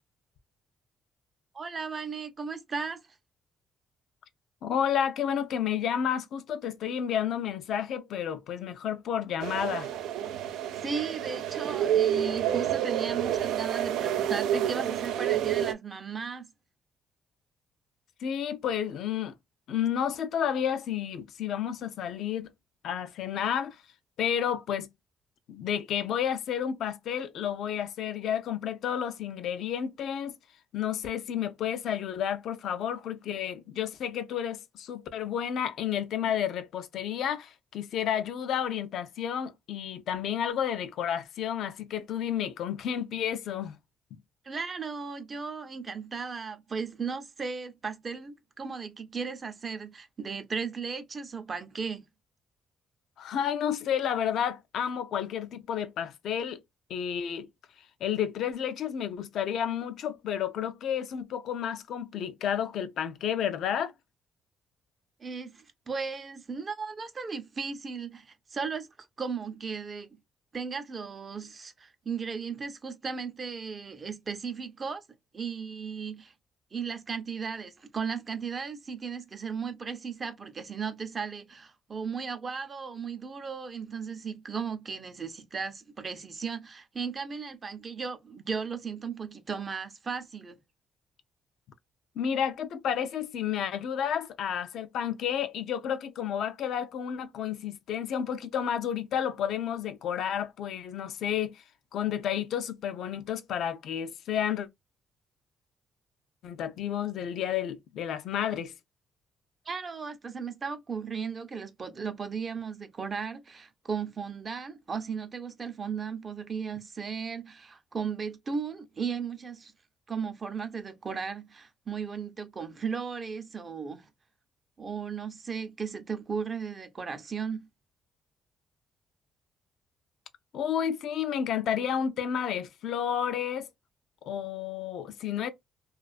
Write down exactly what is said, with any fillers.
Hola, Vane, ¿cómo estás? Hola, qué bueno que me llamas. Justo te estoy enviando mensaje, pero pues mejor por llamada. Sí, de hecho, eh, justo tenía muchas ganas de preguntarte qué vas a hacer para el Día de las Mamás. Sí, pues mm, no sé todavía si, si vamos a salir a cenar, pero pues de que voy a hacer un pastel, lo voy a hacer. Ya compré todos los ingredientes. No sé si me puedes ayudar, por favor, porque yo sé que tú eres súper buena en el tema de repostería. Quisiera ayuda, orientación y también algo de decoración, así que tú dime con qué empiezo. Claro, yo encantada. Pues no sé, pastel como de qué quieres hacer, de tres leches o panqué. Ay, no sé, la verdad amo cualquier tipo de pastel. Eh, el de tres leches me gustaría mucho, pero creo que es un poco más complicado que el panqué, ¿verdad? Es, pues no, no es tan difícil, solo es c- como que de- tengas los ingredientes justamente específicos y, y las cantidades. Con las cantidades sí tienes que ser muy precisa porque si no te sale o muy aguado o muy duro, entonces sí como que necesitas precisión. En cambio en el panque yo, yo lo siento un poquito más fácil. Mira, ¿qué te parece si me ayudas a hacer panqué? Y yo creo que como va a quedar con una consistencia un poquito más durita, lo podemos decorar, pues, no sé, con detallitos súper bonitos para que sean representativos del Día del- de las Madres. Claro, hasta se me estaba ocurriendo que los po- lo podríamos decorar con fondant, o si no te gusta el fondant, podría ser con betún, y hay muchas como formas de decorar muy bonito con flores o, o no sé qué se te ocurre de decoración. Uy, sí, me encantaría un tema de flores o si no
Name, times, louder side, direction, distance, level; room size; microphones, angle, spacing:
voice 1, 1.5-3.0 10.8-16.5 44.4-52.0 65.2-68.9 69.2-70.2 70.5-75.0 75.3-76.3 76.7-90.6 109.7-119.7 120.1-124.1 124.8-127.7, right 5 dB, 40° right, 0.5 m, -36 dB
voice 2, 4.6-9.9 18.2-19.3 19.7-22.5 22.8-23.8 24.2-24.9 25.5-30.3 30.7-43.8 53.2-56.6 56.9-57.5 58.0-63.9 92.2-101.6 101.9-104.7 106.4-108.7 130.5-133.7 134.2-135.5, left 9 dB, 75° left, 0.4 m, -31 dB
sound 1, 9.4-15.7, right 10 dB, 85° right, 0.3 m, -29 dB
2.4 x 2.3 x 2.3 m
cardioid pair, 90°, 0 cm